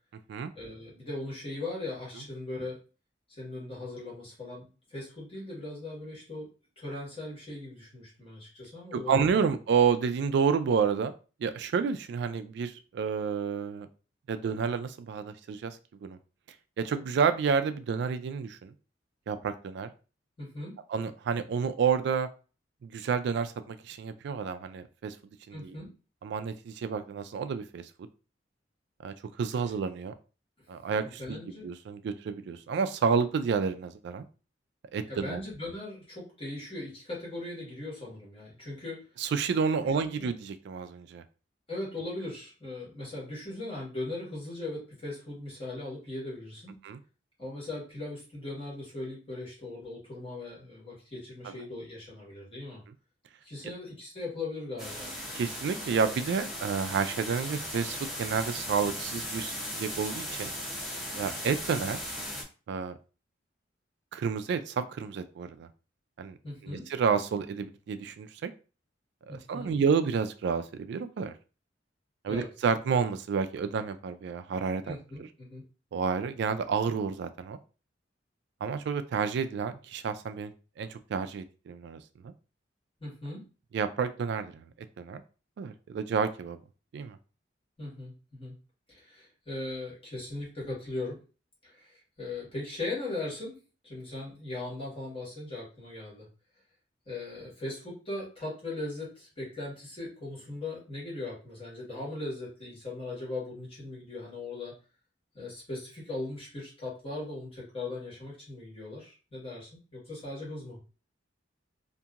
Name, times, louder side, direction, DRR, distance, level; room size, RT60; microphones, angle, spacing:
voice 1, 0.5-2.8 3.3-6.5 6.8-9.5 20.4-20.8 25.5-25.9 31.0-31.6 35.1-39.0 39.8-40.3 41.7-46.7 47.4-52.8 53.4-55.1 66.4-66.9 69.3-69.7 72.3-72.5 74.8-75.6 83.0-83.4 87.8-88.5 88.9-91.2 91.6-93.6 93.8-96.3 97.0-104.7 105.3-110.8, left 2 dB, 30° left, -6 dB, 1.5 m, -39 dB
voice 2, 8.9-11.1 11.4-13.9 14.3-16.2 16.8-18.7 19.3-19.9 20.9-22.3 22.8-25.2 25.5-25.8 26.2-27.9 29.0-30.1 30.7-34.2 34.9-35.4 39.2-41.2 46.8-47.0 51.4-51.5 55.3-60.5 61.1-62.0 62.7-62.9 64.1-65.7 66.2-66.4 66.6-68.5 69.3-71.3 72.2-75.3 75.9-77.6 78.6-80.5 80.8-82.3 83.7-84.7 85.0-85.2 85.6-86.6 86.9-87.2, right 6 dB, 65° right, 11 dB, 0.3 m, -30 dB
sound 1, 54.8-62.4, equal, ahead, 0.7 m, -37 dB
2.8 x 2.6 x 2.3 m, 0.35 s
head